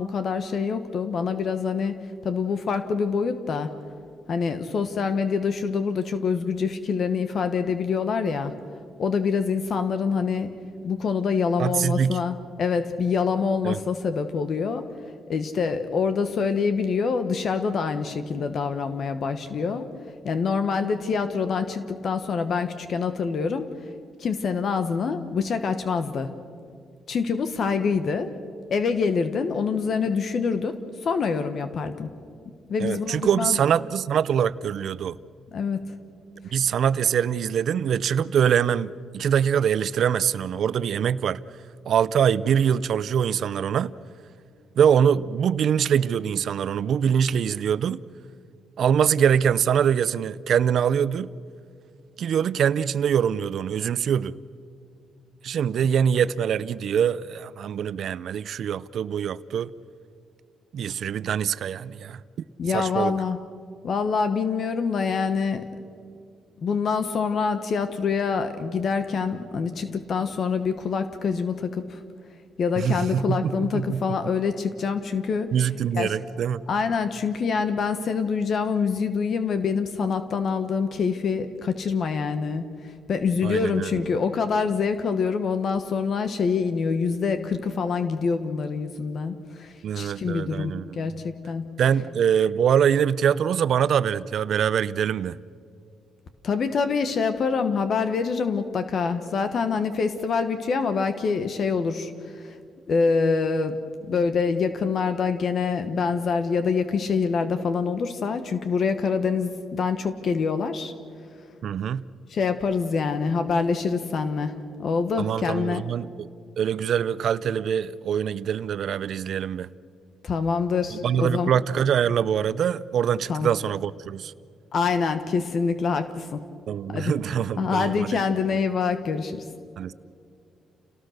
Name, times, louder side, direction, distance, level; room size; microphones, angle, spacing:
voice 1, 0.0-3.7 4.3-8.5 9.0-10.5 10.8-14.8 15.3-19.9 20.2-23.7 24.2-26.3 27.1-28.3 28.7-32.1 32.7-33.6 35.5-35.8 62.6-63.4 63.8-65.6 66.6-72.0 72.6-75.5 75.9-76.2 76.7-91.6 96.4-102.6 102.9-103.8 104.1-110.9 112.3-114.5 114.8-115.8 120.2-121.5 123.3-123.5 124.7-126.4 126.9-127.1 127.6-129.4, left 5 dB, 55° left, 1.3 m, -25 dB
voice 2, 11.6-12.2 13.6-13.8 32.8-35.2 36.5-41.4 41.9-43.9 44.8-48.0 48.8-51.3 52.2-54.4 55.4-59.7 60.7-62.2 62.7-63.1 72.8-74.0 75.5-76.6 83.4-84.0 89.8-91.1 91.8-95.4 111.6-112.0 115.2-116.3 116.6-119.7 120.9-124.3 126.7-128.2 128.5-128.6 129.8-129.9, right 8 dB, 65° right, 0.6 m, -24 dB
29.0 x 18.0 x 6.5 m
cardioid pair, 90°, 0 cm